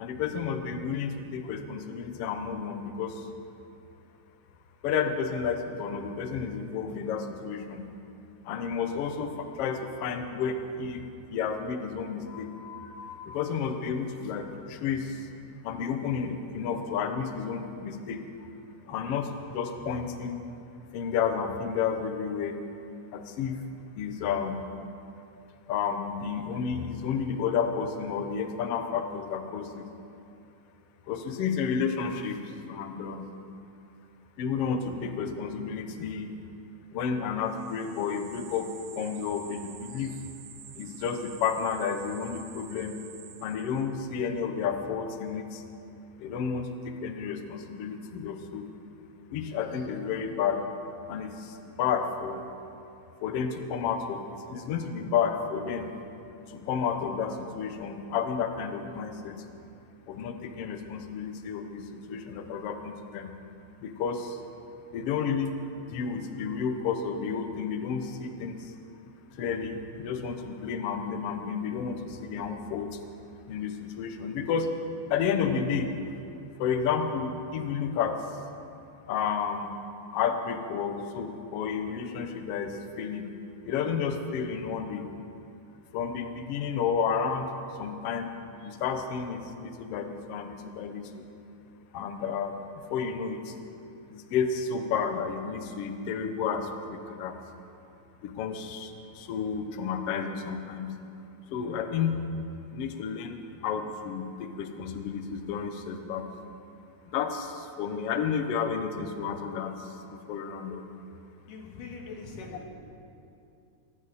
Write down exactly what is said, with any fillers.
And the person must be willing to take responsibility and move on because whether the person likes it or not, the person is involved in that situation. And he must also f- try to find where he, he has made his own mistake. The person must be able to like trace and be open en- enough to admit his own mistake and not just pointing fingers and fingers everywhere as if he's um, um, the only he's only the other person or the external factors that cause it. Because we see it in relationships and um, people don't want to take responsibility when an outbreak or a breakup comes up. They believe it's just the partner that is the only problem and they don't see any of their faults in it. They don't want to take any responsibility also, which I think is very bad and it's bad for for them to come out of it. It's going to be bad for them to come out of that situation having that kind of mindset of not taking responsibility of the situation that has happened to them because they don't really deal with the real cause of the whole thing. They don't see things clearly. They just want to blame and blame and blame. They don't want to see their own fault in the situation. Because at the end of the day, for example, if we look at um, heartbreak or so, or a relationship that is failing, it doesn't just fail in one day. From the beginning or around some time, you start seeing it little by little and little by little. And uh, before you know it, it gets so bad that it leads to a terrible aspect that becomes so traumatizing sometimes. So I think you need to learn how to take responsibilities during setbacks. That's for me. I don't know if you have anything to add to that before we round up. You really, really said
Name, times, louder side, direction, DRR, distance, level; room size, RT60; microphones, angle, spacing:
voice 1, 0.0-3.1 4.8-7.9 8.5-11.0 11.3-15.2 15.6-18.2 18.9-19.3 19.5-20.4 20.9-22.6 23.1-23.6 24.0-24.6 25.7-29.9 31.1-33.3 34.4-36.3 36.9-38.7 39.0-40.1 40.8-42.9 43.4-45.6 46.2-48.7 49.3-50.6 51.1-52.4 53.2-55.9 56.5-59.4 60.1-63.3 63.8-64.4 64.9-65.5 65.9-68.6 69.4-73.0 73.5-74.7 75.1-75.9 76.6-78.2 79.1-79.8 80.1-83.3 83.6-85.1 85.9-87.5 87.8-88.3 88.6-91.2 91.9-92.6 92.9-93.5 94.1-97.4 98.2-101.0 101.5-102.2 102.7-106.3 107.1-110.9, left 6 dB, 65° left, 6 dB, 1.5 m, -31 dB
sound 1, 37.5-44.0, right 9 dB, 75° right, 2.4 m, -49 dB
voice 2, 111.5-112.6, left 3 dB, 80° left, 0 dB, 3.6 m, -42 dB
21.0 x 14.0 x 4.2 m, 2.6 s
omnidirectional pair, 3.8 m